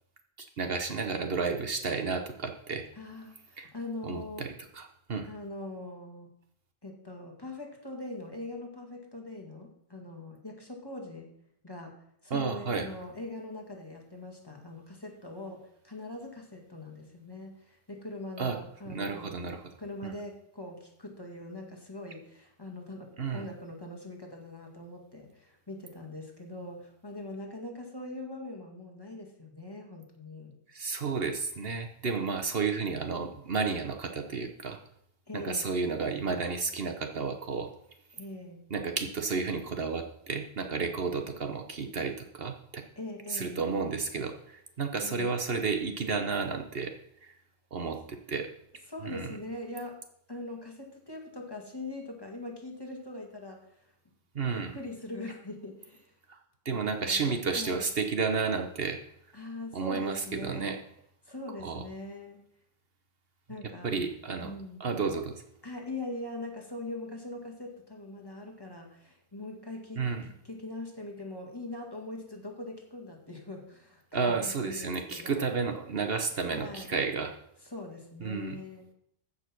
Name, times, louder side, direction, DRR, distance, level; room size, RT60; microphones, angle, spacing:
voice 1, 0.4-2.8 3.6-3.7 4.1-4.5 4.7-5.3 12.3-12.9 18.4-18.6 18.9-19.6 20.0-20.1 23.2-23.5 30.7-34.8 35.3-37.7 38.7-42.8 43.3-46.9 47.2-47.3 47.7-48.5 49.0-49.3 54.3-54.7 56.3-56.4 56.6-59.0 59.7-60.8 61.6-61.8 63.8-64.5 64.8-65.4 70.0-70.3 74.1-77.3 78.2-78.6, right 4 dB, 60° right, 5 dB, 1.3 m, -32 dB
voice 2, 3.0-4.5 5.2-6.3 6.8-11.3 11.6-12.0 12.2-19.4 19.8-30.5 35.3-35.7 38.1-38.6 43.0-43.6 45.0-45.3 48.9-50.0 50.3-53.9 54.4-56.1 56.7-57.9 59.3-60.8 61.2-62.5 63.5-63.9 64.4-64.9 65.6-70.0 70.4-75.5 76.5-76.9 77.6-78.9, left 2 dB, 20° left, 1 dB, 2.0 m, -42 dB
15.0 x 5.6 x 6.1 m, 0.72 s
omnidirectional pair, 1.1 m